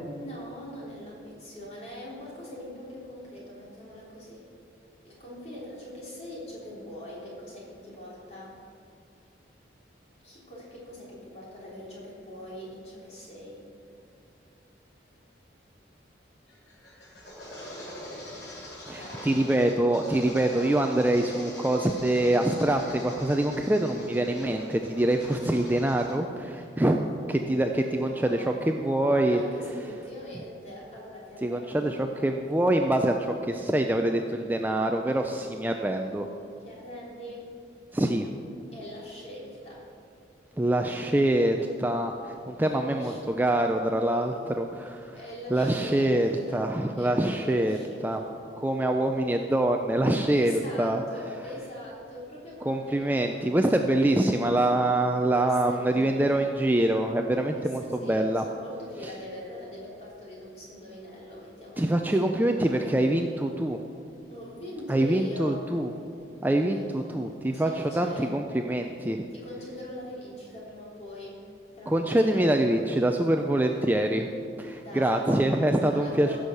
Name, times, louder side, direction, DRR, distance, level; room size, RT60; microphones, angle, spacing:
voice 1, 0.1-4.5 5.0-8.6 10.2-13.6 18.9-19.3 27.8-28.6 29.3-31.9 36.6-37.5 38.7-39.9 42.6-43.5 45.1-46.6 47.0-48.3 50.3-53.8 55.4-56.5 57.5-62.3 64.3-65.7 66.6-66.9 67.5-68.3 69.3-71.4 71.7-72.5 74.7-75.3 75.9-76.4, left 1 dB, 35° left, -5 dB, 3.5 m, -42 dB
sound 1, 16.5-26.1, left 1 dB, 65° left, 3.5 m, -43 dB
voice 2, 18.9-29.4 31.4-36.3 37.9-38.3 40.6-45.2 45.5-48.2 48.6-51.0 52.6-58.4 59.0-59.1 61.8-63.8 64.9-65.9 66.4-69.2 71.9-74.3 74.6-76.4, right 1 dB, 10° right, 4 dB, 0.4 m, -25 dB
15.5 x 6.4 x 6.6 m, 2.6 s
head